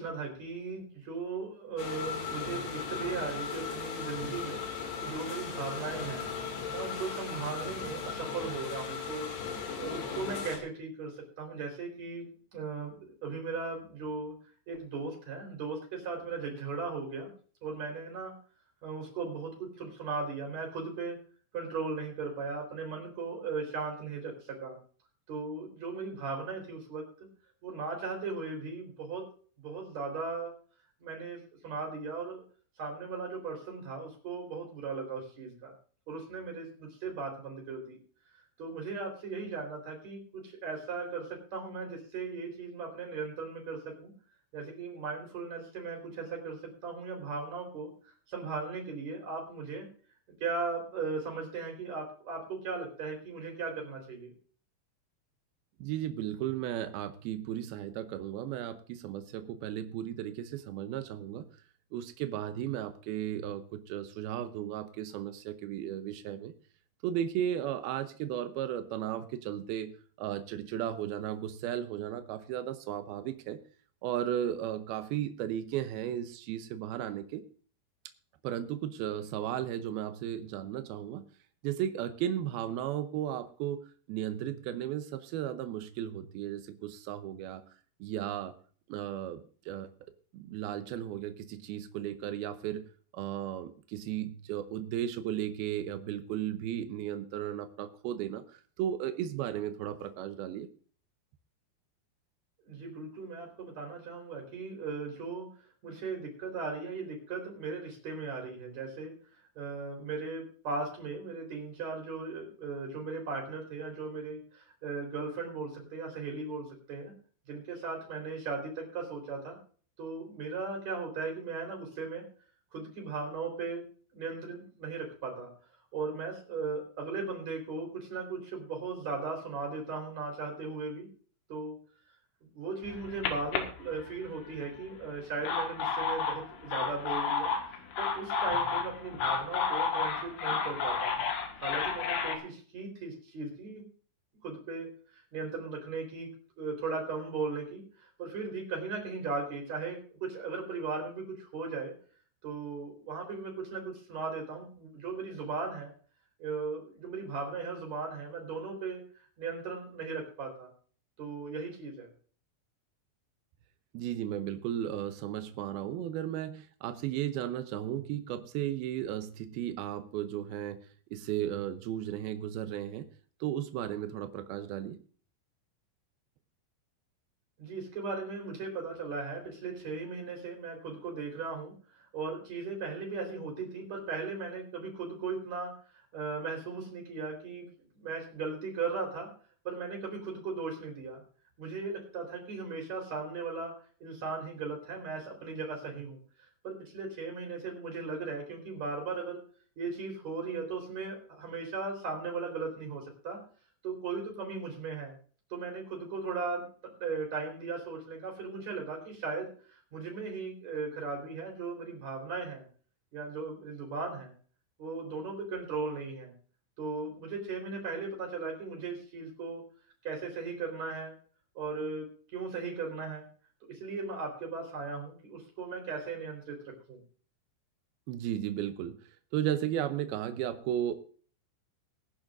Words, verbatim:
इतना था कि जो अ, मुझे इसलिए आ रही थी अपनी ज़िंदगी में, जो मेरी भावनाएँ हैं, मैं उनको सँभालने में असफल हो गया हूँ। तो उसको मैं कैसे ठीक कर सकता हूँ? जैसे कि अ, अभी मेरा जो एक दोस्त है, दोस्त के साथ मेरा झ झगड़ा हो गया और मैंने ना अ, उसको बहुत कुछ सु सुना दिया। मैं खुद पे कंट्रोल नहीं कर पाया, अपने मन को अ, शांत नहीं रख सका। तो जो मेरी भावनाएँ थी उस वक़्त, वो ना चाहते हुए भी बहुत बहुत ज़्यादा मैंने सुना दिया और सामने वाला जो पर्सन था उसको बहुत बुरा लगा उस चीज़ का और उसने मेरे मुझसे बात बंद कर दी। तो मुझे आपसे यही जानना था कि कुछ ऐसा कर सकता हूँ मैं जिससे ये चीज़ मैं अपने नियंत्रण में कर सकूँ? जैसे कि माइंडफुलनेस से मैं कुछ ऐसा कर सकता हूँ या भावनाओं को सँभालने के लिए आप मुझे क्या अ, समझते हैं कि आप आपको क्या लगता है कि मुझे क्या करना चाहिए? जी, जी, बिल्कुल, मैं आपकी पूरी सहायता करूँगा। मैं आपकी समस्या को पहले पूरी तरीके से समझना चाहूँगा, उसके बाद ही मैं आपके अ, कुछ सुझाव दूँगा आपकी समस्या के वि अ, विषय में। तो देखिए अ, आज के दौर पर तनाव के चलते अ, चिड़चिड़ा हो जाना, गुस्सैल हो जाना काफ़ी ज़्यादा स्वाभाविक है और अ, काफ़ी तरीके हैं इस चीज़ से बाहर आने के। परंतु कुछ अ, सवाल है जो मैं आपसे जानना चाहूँगा। जैसे अ, किन भावनाओं को आपको नियंत्रित करने में सबसे ज़्यादा मुश्किल होती है? जैसे गुस्सा हो गया या अ अ, लालचन हो गया किसी चीज़ को लेकर या फिर अ, किसी ज उद्देश्य को लेके या बिल्कुल भी नियंत्रण अपना खो देना। तो अ, इस बारे में थोड़ा प्रकाश डालिए। जी, बिल्कुल, मैं आपको बताना चाहूँगा कि अ, जो मुझे दिक्कत आ रही है, ये दिक्कत मेरे रिश्ते में आ रही है। जैसे अ, मेरे पास्ट में मेरे तीन चार जो अ अ, जो मेरे पार्टनर थे या जो मेरे अ, गर्लफ्रेंड बोल सकते हैं या सहेली बोल सकते हैं, जिनके साथ मैंने शादी तक का सोचा था। तो मेरा क्या होता है कि मैं ना गुस्से में खुद की भावनाओं पे नियंत्रण नहीं रख पाता और मैं स अ, अगले बंदे को कुछ ना कुछ बहुत ज़्यादा सुना देता हूँ, ना चाहते हुए भी। तो वो चीज़ मुझे बाद में अ, फ़ील होती है कि अ, शायद मैंने गुस्से में बहुत ज़्यादा बोल दिया, पर उस टाइम पे मैं अपनी भावनाओं को नियंत्रित नहीं कर पाता हूँ। हालाँकि मैंने कोशिश की थी इस चीज़ की, खुद पे नियंत्रण रखने की, अ, थोड़ा कम बोलने की, पर फिर भी कहीं न कहीं जाके चाहे कुछ अगर परिवार में भी कुछ हो जाए, तो वहाँ पे भी मैं कुछ न कुछ सुना देता हूँ। जो मेरी ज़ुबान है, अ, जो मेरी भावनाएँ हैं, ज़ुबान है, मैं दोनों पे नियंत्रण नहीं रख पाता। तो यही चीज़ है। जी, जी, मैं बिल्कुल अ, समझ पा रहा हूँ। अगर मैं आपसे ये जानना चाहूँ कि कब से ये अ, स्थिति आप जो है इससे अ, जूझ रहे हैं, गुज़र रहे हैं, तो उस बारे में थोड़ा प्रकाश डालिए? जी, इसके बारे में मुझे पता चला है, पिछले छह ही महीने से मैं खुद को देख रहा हूँ और चीज़ें पहले भी ऐसी होती थी, पर पहले मैंने कभी खुद को इतना अ, महसूस नहीं किया कि मैं गलती कर रहा था, पर मैंने कभी खुद को दोष नहीं दिया। मुझे ये लगता था कि हमेशा सामने वाला इंसान ही गलत है, मैं स अपनी जगह सही हूँ। पर पिछले छह महीने से मुझे लग रहा है, क्योंकि बार-बार अगर ये चीज़ हो रही है, तो उसमें हमेशा सामने वाला गलत नहीं हो सकता, तो कोई तो कमी मुझ में है। तो मैंने खुद को थोड़ा त अ, टाइम दिया सोचने का, फिर मुझे लगा कि शायद मुझ में ही अ, खराबी है, जो मेरी भावनाएँ हैं या जो मेरी ज़ुबान है, वो दोनों पे कंट्रोल नहीं है। तो मुझे छह महीने पहले पता चला कि मुझे इस चीज़ को कैसे सही करना है और क्यों सही करना है, तो इसलिए मैं आपके पास आया हूँ कि उसको मैं कैसे नियंत्रित रखूँ। जी, जी, बिल्कुल। तो जैसे कि आपने कहा कि आपको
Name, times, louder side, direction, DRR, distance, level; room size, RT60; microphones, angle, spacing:
voice 1, 0.0-4.6 5.0-6.2 6.7-9.3 9.8-14.3 14.7-17.3 17.6-18.3 18.8-21.2 21.5-24.8 25.3-27.0 27.6-29.2 29.6-30.5 31.0-32.4 32.8-35.7 36.1-38.0 38.6-44.1 44.5-49.9 50.4-54.3 102.7-105.5 105.8-109.1 109.5-117.1 117.5-119.6 120.0-122.2 122.7-123.8 124.1-125.5 125.9-131.1 131.5-131.8 132.5-141.2 141.6-143.8 144.4-144.9 145.3-146.3 146.6-151.9 152.4-155.9 156.4-159.0 159.4-160.7 161.2-162.1 177.6-187.7 188.0-189.3 189.6-191.2 191.6-193.7 194.0-199.4 199.8-203.4 203.8-205.1 205.5-206.7 207.0-212.6 213.1-214.3 214.8-216.3 216.8-219.6 220.0-221.2 221.5-223.3 223.7-227.0, right 4 dB, 40° right, 1 dB, 5.1 m, -37 dB
sound 1, 1.8-10.6, left 6 dB, 60° left, 4.2 m, -37 dB
voice 2, 55.8-61.5 61.9-66.5 67.0-73.6 74.0-77.4 78.4-81.3 81.6-83.8 84.1-87.6 88.0-88.5 88.9-89.9 90.3-100.7 163.9-170.9 171.1-173.1 173.4-175.0 228.1-229.0 229.3-230.9, right 11 dB, 90° right, 9 dB, 2.2 m, -35 dB
sound 2, 132.8-134.5 135.2-142.4, left 5 dB, 80° left, 4.0 m, -31 dB
22.0 x 10.5 x 2.6 m, 0.43 s
omnidirectional pair, 5.4 m